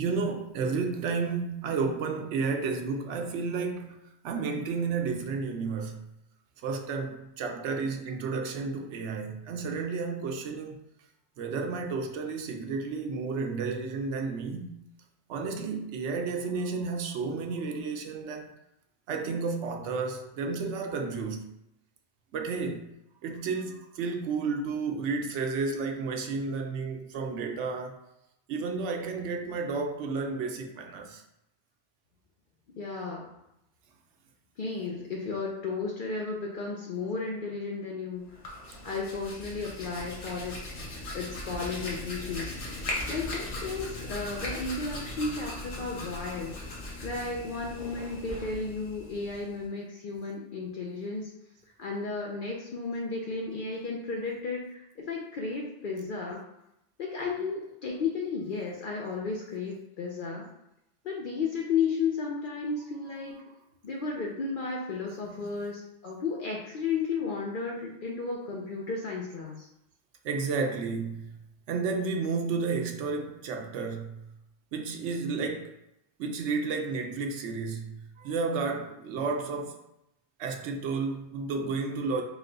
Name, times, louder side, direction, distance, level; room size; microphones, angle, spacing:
voice 1, 0.0-4.0 4.2-6.0 6.6-10.8 11.4-14.8 15.3-18.5 19.1-21.4 22.3-22.9 23.2-28.0 28.5-31.2 65.2-65.6 70.2-71.3 71.7-74.2 74.7-75.7 76.2-79.8 80.4-82.2, right 4 dB, 90° right, 0.9 m, -32 dB
voice 2, 32.8-33.3 34.6-38.3 38.8-40.5 41.1-42.6 43.1-46.6 47.0-51.3 51.8-56.4 57.0-60.4 61.0-63.4 63.8-69.7, left 4 dB, 60° left, 0.6 m, -33 dB
Hands, 38.2-49.7, left 1 dB, 85° left, 1.2 m, -39 dB
4.0 x 2.2 x 3.8 m
omnidirectional pair, 1.1 m